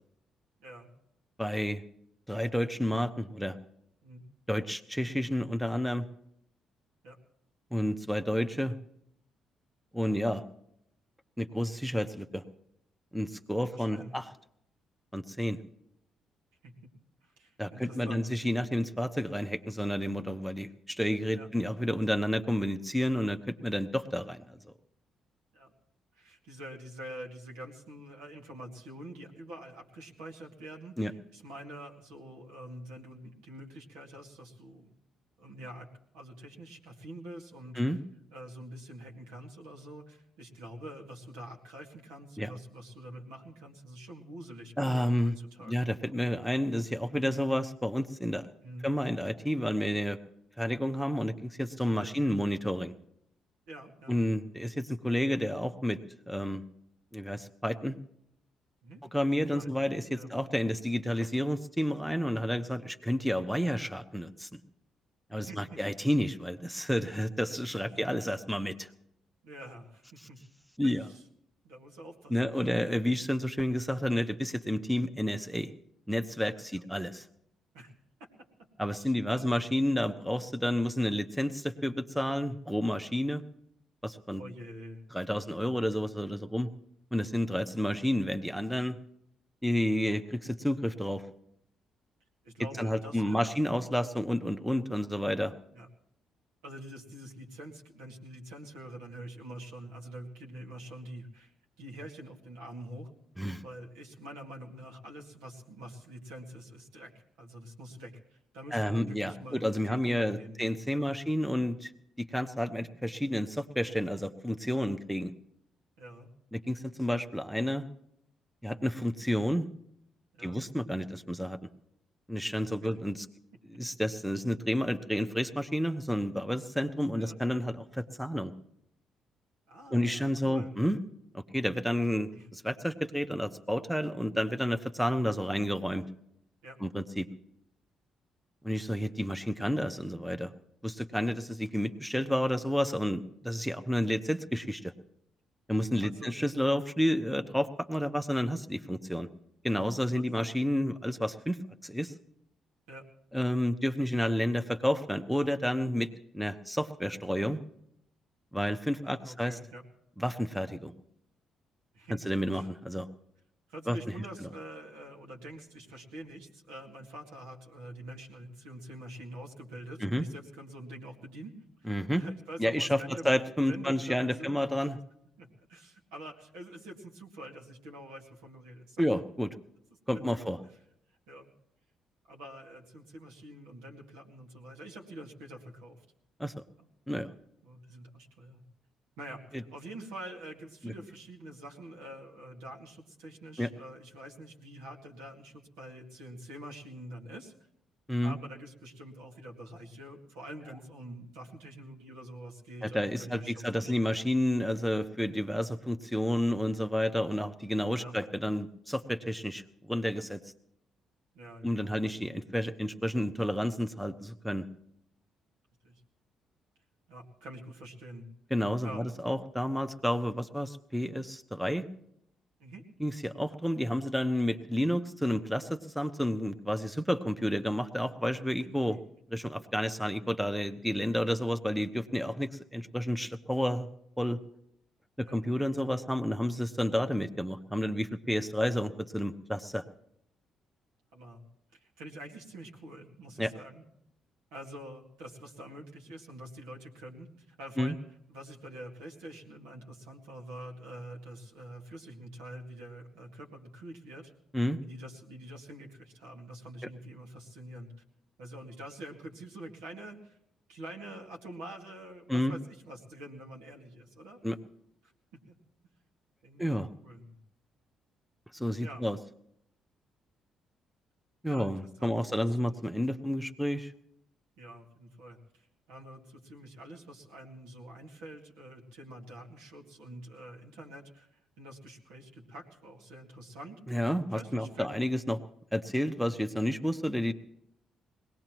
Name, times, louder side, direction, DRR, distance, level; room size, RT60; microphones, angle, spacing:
voice 1, 1.4-1.8 2.3-3.6 4.5-6.1 7.7-8.8 9.9-10.4 11.4-12.4 13.1-14.3 15.1-15.6 17.6-24.7 31.0-31.1 37.8-38.0 42.4-42.5 44.8-45.3 45.6-48.5 48.8-50.2 50.6-52.9 54.1-56.0 56.3-56.6 57.1-58.0 59.1-64.6 65.3-68.9 70.8-71.0 72.3-75.7 76.1-77.3 78.8-83.4 84.0-84.4 85.1-86.7 87.1-89.0 89.6-91.2 92.8-95.5 103.4-103.6 108.7-111.9 112.2-115.3 116.5-117.9 118.6-119.7 120.4-121.6 122.3-123.3 123.7-128.5 129.9-131.0 131.3-136.0 136.8-137.3 138.6-140.5 140.8-144.9 145.7-149.3 149.6-152.1 153.3-157.6 158.5-159.6 160.2-160.9 162.2-163.1 163.9-164.0 170.0-170.2 171.8-172.2 172.6-175.0 179.0-179.5 180.1-180.6 186.4-186.5 187.1-187.3 189.5-189.6 190.8-190.9 193.6-193.7 198.1-198.4 202.8-210.4 211.6-214.7 218.5-221.8 223.0-229.0 229.3-233.9 234.2-234.4 235.2-239.8 243.4-243.5 247.8-247.9 254.5-254.8 262.3-262.6 264.4-264.6 266.6-266.9 268.5-269.2 271.4-273.9 283.9-285.4 285.7-287.3, equal, ahead, 8 dB, 1.0 m, -30 dB
voice 2, 13.5-14.1 16.6-16.7 17.2-18.3 21.3-21.5 25.5-25.7 26.1-34.9 35.4-35.9 36.1-38.0 38.3-46.2 48.6-48.9 52.0-52.2 53.7-54.2 58.8-59.0 59.5-59.8 60.1-60.3 65.3-65.8 67.8-68.0 69.4-70.4 70.8-71.2 71.6-72.7 76.6-76.8 77.7-77.9 78.2-78.3 78.9-80.0 84.3-85.0 85.3-85.7 92.4-93.5 95.7-95.9 96.6-103.1 103.6-107.1 107.4-111.2 112.7-112.9 116.0-116.3 120.3-120.6 122.8-122.9 127.1-127.4 129.7-130.8 132.3-132.5 136.6-136.8 146.0-146.3 147.3-147.4 150.1-150.3 152.9-153.1 159.0-159.8 161.9-162.2 162.5-162.7 163.7-171.5 171.8-173.2 173.7-175.0 175.4-179.0 180.1-180.4 181.3-181.5 182.3-186.0 186.8-186.9 187.6-188.6 189.2-197.5 198.2-204.2 207.9-208.1 211.3-212.0 215.8-216.0 217.1-218.3 218.8-219.1 222.6-222.8 228.9-229.0 235.2-235.4 241.1-241.4 241.7-243.8 244.5-248.0 248.3-254.3 254.8-257.9 258.4-260.4 260.7-264.4 265.5-265.6 266.4-267.4 268.8-269.1 271.5-272.8 274.6-284.0 284.3-284.9, right 1 dB, 80° right, -1 dB, 2.2 m, -46 dB
21.0 x 18.0 x 3.1 m, 0.74 s
hypercardioid pair, 50°, 0 cm